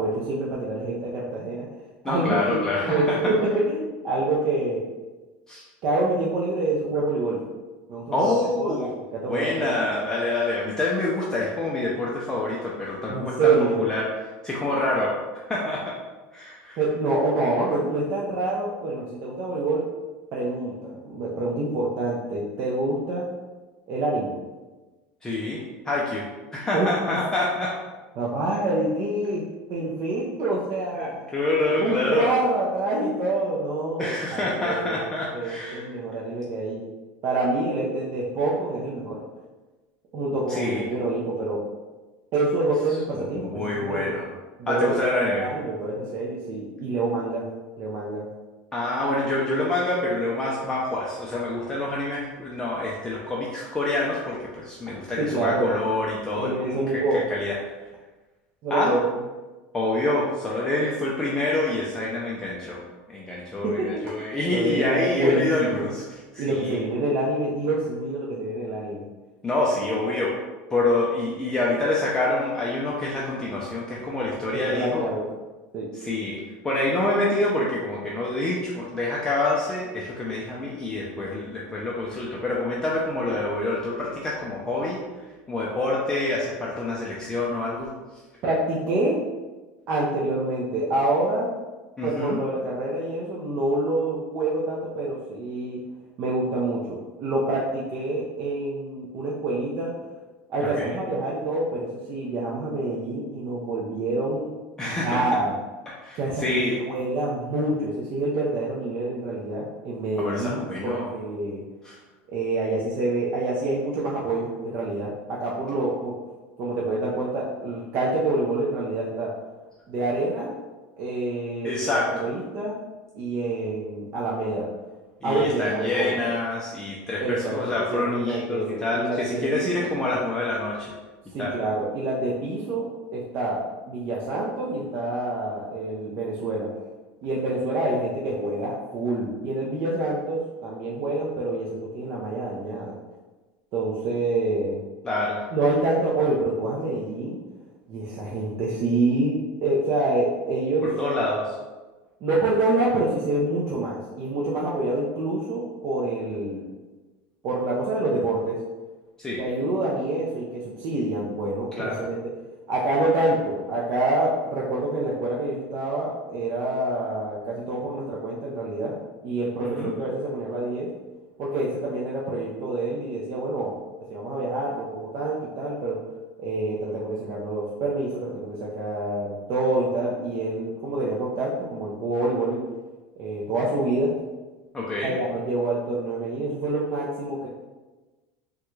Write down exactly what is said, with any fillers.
Tú siempre para tirar gente a Cartagena. No, claro, claro. Algo que, que hago en mi tiempo libre es jugar voleibol. Me gusta Oh, jugar buena, dale, dale. A mí también me gusta, es como mi deporte favorito, pero en tampoco es tan serio. popular. Sí, es como raro. Pero no, no, no, no es tan raro. Bueno, si te gusta el voleibol, pregunta, me- pregunta importante. ¿Te gusta el anime? Sí, Haikyuu. Uf, papá, qué perfecto, o sea, Claro, un claro. cuadro atrás y todo, no, Haikyuu es, es el mejor anime que hay. Para mí, el de, de pocos es el mejor, junto con Boku no Sí, Hero, pero eso es otro de mis es pasatiempos. muy bueno. Ah, ¿te gusta el Veo anime? anime, veo series y, y leo manga, leo manga. Ah, bueno, yo, yo lo manga, pero leo más manhwas. O sea, me gustan los animes, no, este, los cómics coreanos porque pues me gusta que Sí, son a claro, color y todo, es es que como son que, que tipo, calidad. solo leo. Ah, obvio, Solo Leveling fue el primero y esa vaina me enganchó. Me enganchó, me enganchó. Y, Solo y Leveling es ahí he leído buenísimo. algunos. Y lo que se viene Sí. en el anime, Dios mío, lo que se viene en el anime. No, sí, obvio. Pero, y, y ahorita le sacaron, hay uno que es la continuación, que es como la historia del Black hijo. Clover. Sí. Sí, por ahí no me he metido porque como que no he dicho, deja que avance, es lo que me dije a mí y después, después lo consulto. Pero coméntame como lo de voleibol, ¿tú practicas como hobby, como deporte, haces parte de una selección o algo? Practiqué anteriormente. Ahora, pues por lo de la Ujú. carrera y eso, no lo juego tanto, pero sí me gusta mucho. Lo practiqué en una escuelita. Ok. Alcanzamos a viajar y todo, pero eso sí, viajamos a Medellín y nos volvieron nada. O sea, esa gente Sí, juega mucho. Ese sí es el verdadero nivel en realidad en a ver, eso es Medellín, bueno. porque eh, allá sí se ve, allá sí hay mucho más apoyo en realidad. Acá por lo, por- como te puedes dar cuenta, el cancha de voleibol en realidad está de arena, eh, en Exacto. Buenavista y en Alameda. Y Aunque están no hay gente. llenas y tres personas, o Exacto, sea, sí hay mucha fronitos y gente. Y tal, que las si de quieres ir es como a las piso, nueve de la noche y sí, tal. claro. Y las de piso está Villa Santos y está el Venezuela. Y el Venezuela hay gente que juega full. Y en el Villa Santos también juegan, pero Villa Santos tiene la malla dañada. Entonces, Claro. no hay tanto apoyo, pero tú vas a Medellín y esa gente sí, eh, o sea, eh, Por ellos, todos lados. no por todos lados, pero sí se ve mucho más. Y es mucho más apoyado incluso por el, por la cosa de los deportes que Sí, ayudan y eso, y que subsidian, bueno, claro. precisamente. Acá no tanto, acá recuerdo que en la escuela que yo estaba era casi todo por nuestra cuenta en realidad, y el profesor que a Ujú. veces se ponía la diez, porque ese también era proyecto de él, y decía, bueno, si vamos a viajar, pues como tanto y tal, pero eh, tratemos de sacar los permisos, tratemos de sacar todo y tal, y él como tenía contacto, como él jugó voleibol eh, toda su vida, Ok. allá nos llevó al torneo de Medellín, eso fue lo máximo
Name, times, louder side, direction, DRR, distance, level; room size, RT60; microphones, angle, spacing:
voice 1, 0.0-1.7 2.0-4.9 5.8-7.4 7.9-8.3 8.6-8.8 9.1-9.8 13.1-13.8 16.8-19.9 20.3-23.2 23.9-24.3 26.7-26.9 28.2-31.1 31.7-35.0 35.3-36.9 37.2-39.2 40.1-41.6 42.3-44.1 44.6-44.9 45.2-47.5 47.8-48.3 55.2-55.7 56.3-57.2 58.6-59.1 63.6-64.2 64.5-65.9 66.4-69.0 74.5-75.2 75.7-75.9 88.4-89.2 89.9-91.5 92.0-95.8 96.2-99.9 100.5-104.5 104.9-105.5 106.2-111.6 112.3-116.2 116.6-119.3 119.9-120.5 121.0-122.8 123.2-124.7 125.2-126.2 127.2-127.6 127.9-129.9 131.3-133.6 133.9-136.7 137.2-143.0 143.7-144.8 145.5-147.4 147.9-150.9 152.2-156.7 157.4-158.6 159.4-162.2 162.7-169.0 169.2-170.9 171.4-173.8 174.1-176.0 176.4-182.6 183.2-184.1 185.0-187.5, right 2 dB, 45° right, -4 dB, 0.5 m, -26 dB
voice 2, 2.0-3.2 5.5-5.6 8.1-8.9 9.3-14.1 14.4-16.0 16.3-16.8 25.2-26.2 26.5-27.7 30.9-32.3 34.0-35.8 40.5-40.9 43.4-44.3 44.7-45.5 48.7-57.6 58.7-59.0 59.7-62.8 63.1-66.8 69.4-70.3 70.7-75.1 75.9-85.0 85.5-87.9 92.0-92.4 100.8-101.0 104.8-105.3 106.0-106.8 110.2-111.1 111.8-112.0 121.6-122.3 125.2-130.9 131.4-131.5 145.0-145.4 151.0-151.6 159.2-159.4 161.8-162.0 169.6-169.9 184.7-185.2, left 2 dB, 10° left, -5 dB, 0.4 m, -27 dB
3.5 x 2.2 x 3.0 m, 1.2 s
supercardioid pair, 145°, 6 cm